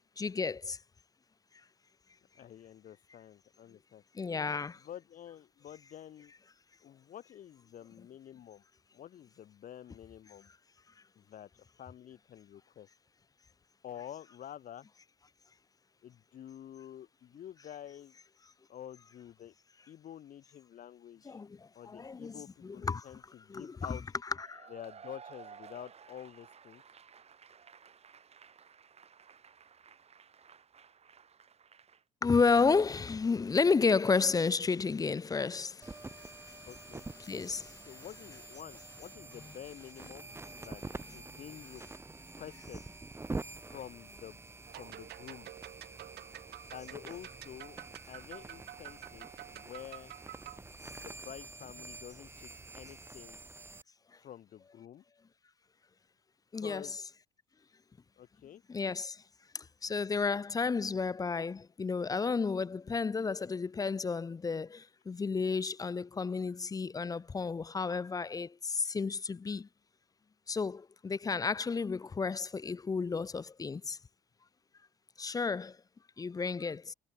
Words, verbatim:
Do you get? I understand, understand. Yeah. But um, but then, what is the minimum? What is the bare minimum that a family can request, or rather, do you guys or do the Igbo native language or the Igbo people tend to give out their daughters without all these things? Well, let me get your question straight again first, Okay. please. So what is one? What is the bare minimum that is being requested from the from the groom? And also, are there instances where the bride family doesn't take anything from the groom? Because Yes. okay, Yes. So there are times whereby, you know, I don't know what depends, as I said, it depends on the village, on the community, and upon however it seems to be. So they can actually request for a whole lot of things. Sure, you bring it.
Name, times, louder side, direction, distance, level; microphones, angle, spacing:
voice 1, 0.2-0.8 4.1-4.8 21.3-23.1 23.5-24.0 24.4-24.7 32.2-36.7 37.2-37.8 56.5-56.8 58.7-59.2 59.5-69.7 70.5-74.0 75.2-75.8 76.2-76.9, left 4 dB, 20° left, 0.6 m, -32 dB
voice 2, 2.4-4.0 4.7-6.3 6.8-8.6 8.9-10.5 11.2-11.5 11.8-12.9 13.8-14.9 16.0-18.2 18.7-19.5 19.9-21.4 21.7-24.0 24.7-26.8 36.7-37.0 37.9-40.8 41.1-41.8 42.3-42.8 43.7-44.4 44.7-45.5 46.7-47.8 48.1-50.1 50.9-52.5 52.8-53.4 54.2-55.0 56.5-57.0 58.2-58.6, left 10 dB, 55° left, 2.0 m, -49 dB
Cheering / Applause / Crowd, 24.4-32.0, right 6 dB, 40° right, 7.5 m, -55 dB
sound 1, 35.8-53.8, right 2 dB, 15° right, 5.1 m, -47 dB
sound 2, 44.7-50.6, right 14 dB, 75° right, 3.8 m, -49 dB
cardioid pair, 110°, 17 cm